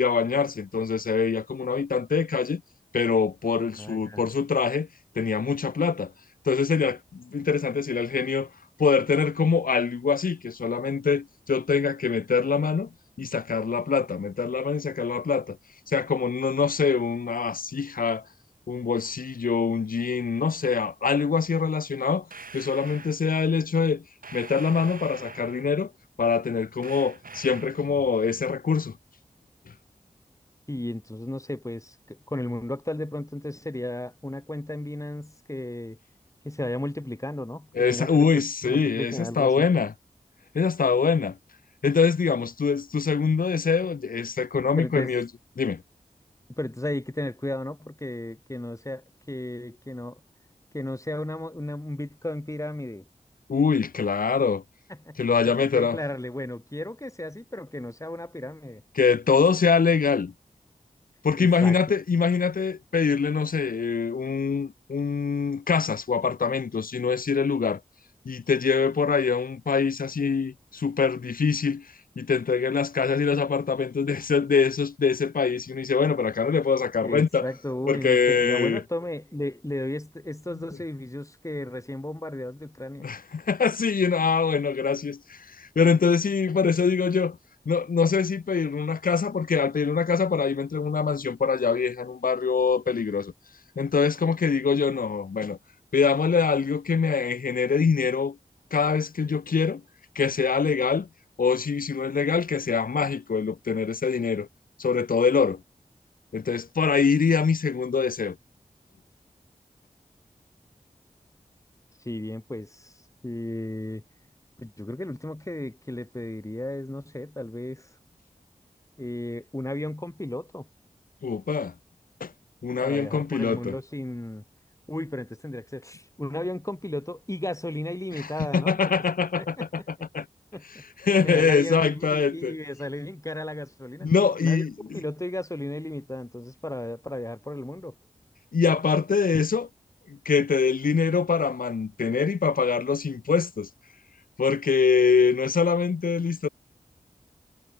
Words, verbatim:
a bañarse, entonces se veía como un habitante de calle, pero por el- Ah, su, por ya. su traje tenía mucha plata. Entonces sería interesante decirle al genio poder tener como algo así, que solamente yo tenga que meter la mano y sacar la plata, meter la mano y sacar la plata. O sea, como, no, no sé, una vasija, un bolsillo, un jean, no sé, algo así relacionado, que solamente sea el hecho de meter la mano para sacar dinero, para tener como siempre como ese recurso. Y entonces, no sé, pues c- con el mundo actual de pronto entonces sería una cuenta en Binance que, que se vaya multiplicando, ¿no? Que Esa, tengas uy, criptos que sí, se multipliquen, esa algo está así. buena, esa está buena. Entonces, digamos, tu, tu segundo deseo es Pero económico, el mío, entonces, dime. pero entonces ahí hay que tener cuidado, ¿no? Porque que no sea, que, que no, que no sea una, mo- una- un Bitcoin pirámide. Uy, claro, que lo haya Hay que meter a, aclararle, bueno, quiero que sea así, pero que no sea una pirámide. que todo sea legal. Porque Exacto. imagínate, imagínate pedirle, no sé, eh, un, un casas o apartamentos, si no decir el lugar, y te lleve por ahí a un país así súper difícil y te entreguen las casas y los apartamentos de ese, de esos, de ese país, y uno dice, bueno, pero acá no le puedo sacar renta, Exacto, uy, no, que diga, bueno, porque tome, le, le doy este- estos dos edificios que recién bombardeados de Ucrania. sí, no, ah, bueno, gracias. Pero entonces sí, por eso digo yo, no, no sé si pedir una casa, porque al pedir una casa por ahí me entrego una mansión por allá vieja en un barrio peligroso. Entonces como que digo yo, no, bueno, pidámosle algo que me genere dinero cada vez que yo quiero, que sea legal, o si, si no es legal, que sea mágico el obtener ese dinero, sobre todo el oro. Entonces por ahí iría mi segundo deseo. Si bien, pues, eh, pues yo creo que el último que, que le pediría es, no sé, tal vez eh, un avión con piloto Upa, un para avión viajar con por el mundo piloto. sin... Uy, pero entonces tendría que ser un avión con piloto y gasolina ilimitada, ¿no? Porque es que me da el avión y, y Exactamente. me sale bien cara la gasolina. No, Un avión y, con piloto y gasolina ilimitada, entonces para, para viajar por el mundo. y aparte de eso, que te dé el dinero para mantener y para pagar los impuestos, porque no es solamente listo.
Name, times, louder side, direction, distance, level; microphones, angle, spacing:
voice 1, 0.0-2.6 2.9-4.9 5.2-6.1 6.4-8.5 8.8-12.9 13.2-15.6 15.9-18.2 18.7-22.3 22.5-24.0 24.3-25.9 26.2-28.9 37.7-39.9 40.5-41.4 41.8-45.3 45.6-45.8 53.5-54.6 55.2-56.0 58.9-60.3 61.2-67.8 68.2-71.9 72.2-77.4 77.9-78.8 80.5-80.6 83.0-87.4 87.7-93.3 93.8-95.6 95.9-98.4 98.7-99.8 100.1-101.1 101.4-104.5 104.8-105.6 106.3-108.4 121.2-121.7 122.2-122.3 122.6-123.7 128.1-129.8 130.1-130.3 130.7-132.6 134.0-135.0 138.5-139.7 140.1-143.7 144.4-146.5, left 5 dB, 75° left, 0.9 m, -24 dB
voice 2, 3.8-4.2 30.7-36.0 36.4-38.3 38.6-39.7 44.8-45.2 46.6-50.2 50.7-53.0 54.9-55.2 55.4-58.8 61.4-61.8 77.0-83.1 112.1-112.9 113.2-114.0 114.6-117.9 119.0-120.7 122.8-124.4 124.9-128.9 129.4-129.8 130.5-130.8 131.2-134.1 134.4-134.6 134.9-137.9, left 1 dB, 20° left, 7.1 m, -34 dB
sound 1, 22.3-23.2 24.2-25.8 26.8-27.9, right 4 dB, 75° right, 2.8 m, -44 dB
cardioid pair, 45°, 15 cm